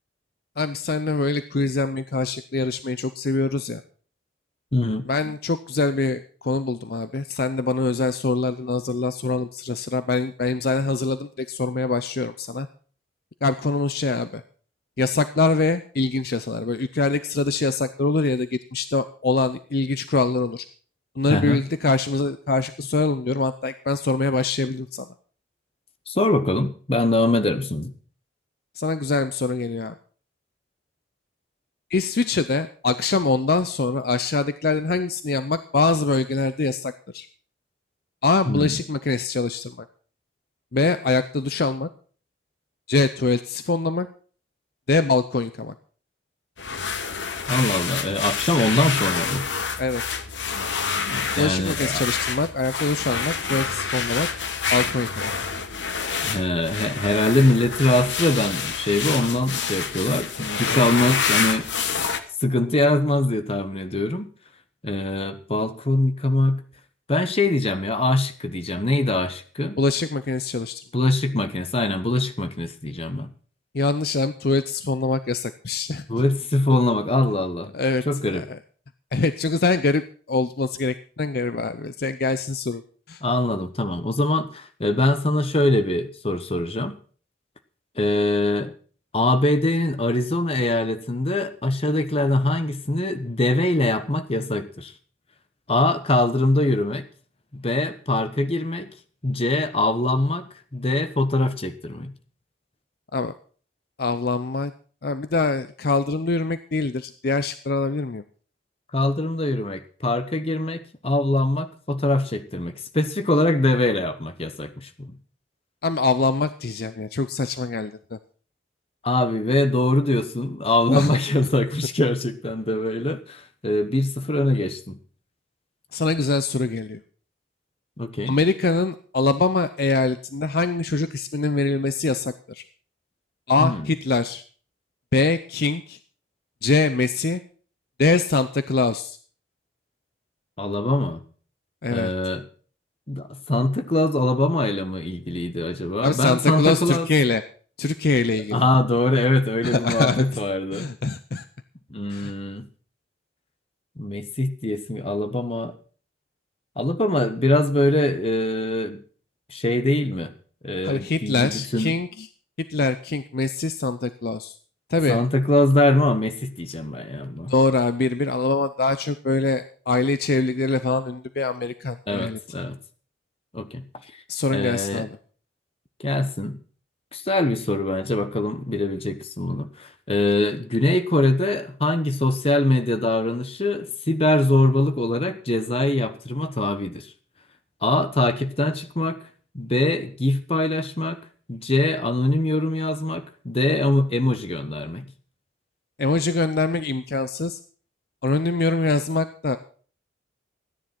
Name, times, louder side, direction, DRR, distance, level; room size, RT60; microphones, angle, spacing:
voice 1, 0.6-3.8 5.1-12.7 13.4-14.4 15.0-20.7 21.2-25.1 28.8-29.9 31.9-37.3 38.2-39.9 40.7-41.9 42.9-44.1 44.9-45.7 49.8-50.2 51.3-54.3 54.7-55.3 60.7-60.9 69.8-70.8 73.7-76.0 77.7-78.0 78.3-78.6 79.1-80.0 80.3-82.8 83.1-83.2 103.1-103.3 104.0-104.7 105.0-108.2 115.8-118.2 120.9-121.2 125.9-127.0 128.3-132.6 133.5-134.4 135.1-136.0 136.6-137.4 138.0-139.2 141.8-142.1 146.0-147.4 147.8-148.7 149.6-150.3 150.7-151.4 152.1-152.3 160.8-162.3 162.7-164.6 164.9-165.2 167.5-172.4 174.3-175.1 196.0-197.6 198.2-199.6, left 3 dB, 50° left, 13 dB, 0.5 m, -23 dB
voice 2, 4.7-5.1 21.3-21.7 26.1-27.9 38.5-38.8 47.5-49.4 51.1-52.0 56.2-61.7 62.4-64.3 64.8-66.6 67.1-69.8 70.9-73.3 76.1-77.7 78.1-78.4 83.2-87.0 88.0-88.7 89.1-94.9 95.7-97.0 97.5-98.9 99.2-102.1 108.9-115.1 119.0-125.0 128.0-128.4 133.6-133.9 140.6-141.2 141.9-142.4 143.1-147.1 148.5-150.9 151.9-152.7 154.0-155.7 156.8-159.0 159.5-160.3 160.6-161.9 165.1-167.5 172.1-172.8 173.5-173.9 174.1-174.2 174.5-175.1 176.0-176.6 177.1-187.1 187.8-189.2 189.5-191.2 191.5-195.1, left 2 dB, 30° left, 10 dB, 1.1 m, -23 dB
foot dirt tunnell, 46.6-62.2, left 6 dB, 75° left, 1.3 m, -27 dB
14.0 x 10.0 x 5.9 m, 0.42 s
head